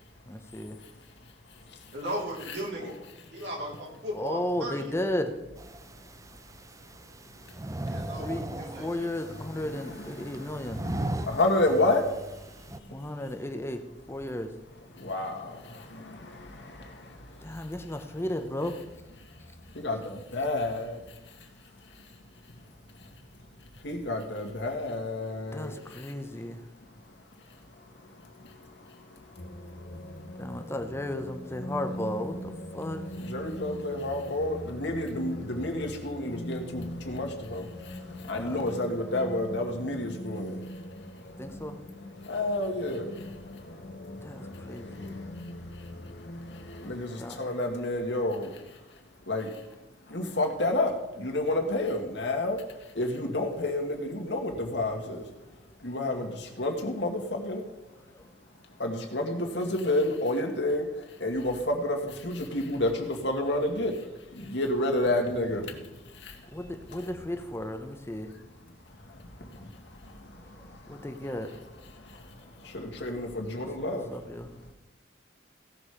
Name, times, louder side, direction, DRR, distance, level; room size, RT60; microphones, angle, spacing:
voice 1, 0.3-0.8 4.1-5.3 8.2-10.8 12.9-13.8 14.1-14.5 17.4-18.8 25.5-26.7 30.4-33.0 38.2-38.8 41.4-41.8 44.2-45.2 47.2-47.4 58.1-58.3 66.4-68.4 70.4-71.5 74.1-74.5, left 1 dB, 15° left, 6 dB, 0.8 m, -34 dB
voice 2, 1.9-3.0 3.3-5.1 7.8-9.1, equal, 75° right, -2 dB, 3.8 m, -37 dB
sound 1, 5.6-12.8, right 1 dB, 20° right, 0.5 m, -38 dB
voice 3, 10.8-12.0 15.0-15.5 19.8-20.9 23.8-25.7 33.3-37.6 38.3-40.5 42.3-43.1 46.8-48.5 49.3-49.5 50.1-50.9 51.2-52.6 53.0-55.2 55.8-56.3 56.6-57.6 58.8-60.8 61.2-62.0 62.2-63.9 64.5-65.6 72.7-74.1, left 1 dB, 70° left, 2 dB, 2.0 m, -29 dB
sound 2, 29.4-46.9, equal, 85° left, 1.4 m, -41 dB
16.5 x 6.4 x 5.0 m, 0.99 s
head